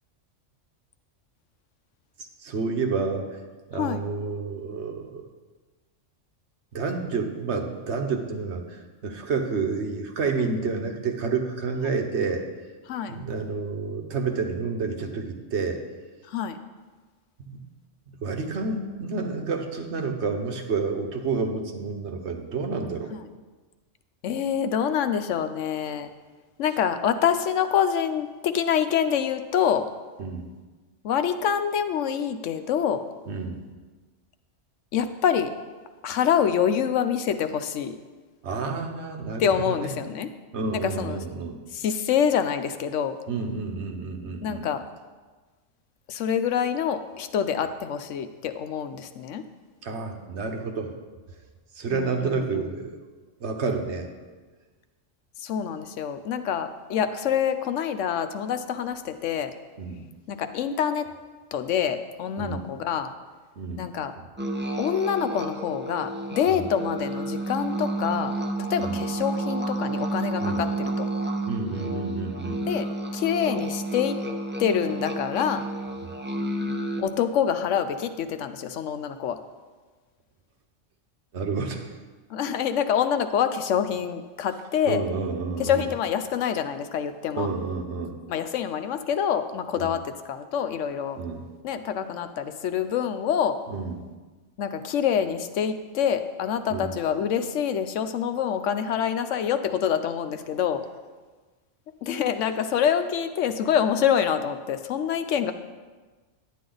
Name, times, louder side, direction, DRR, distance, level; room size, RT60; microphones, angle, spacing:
voice 1, 2.2-3.3 3.7-5.2 6.7-12.4 13.1-15.8 17.5-17.6 18.2-23.1 30.2-30.4 33.3-33.6 38.4-40.0 40.5-41.6 43.3-44.7 49.8-50.9 51.8-53.0 53.4-54.1 59.8-60.0 62.4-62.6 63.6-63.8 64.2-64.3 66.5-66.7 68.8-69.0 70.4-70.7 71.5-72.6 76.0-76.1 81.3-81.9 84.9-85.9 87.4-88.2 89.8-89.9 91.2-91.4 93.7-94.0 96.7-96.9, right 4 dB, 65° right, 4 dB, 1.2 m, -29 dB
voice 2, 10.4-10.8 12.9-13.2 16.3-16.6 23.1-23.2 24.2-26.1 26.6-29.8 31.0-33.0 34.9-35.5 36.0-38.0 39.4-40.3 40.7-41.2 41.7-43.2 44.4-44.8 46.1-49.4 51.9-52.6 55.4-59.5 60.3-61.1 61.5-63.1 63.8-64.1 64.8-68.3 68.7-70.7 71.0-71.1 72.7-72.9 73.1-74.2 74.6-75.7 77.0-79.4 82.3-85.0 85.6-87.5 88.3-90.0 90.3-91.2 91.6-93.6 94.6-100.8 102.0-105.5, left 8 dB, 75° left, 9 dB, 0.9 m, -26 dB
sound 1, 64.4-77.0, right 2 dB, 15° right, 0.5 m, -31 dB
10.5 x 9.3 x 3.9 m, 1.3 s
omnidirectional pair, 1.3 m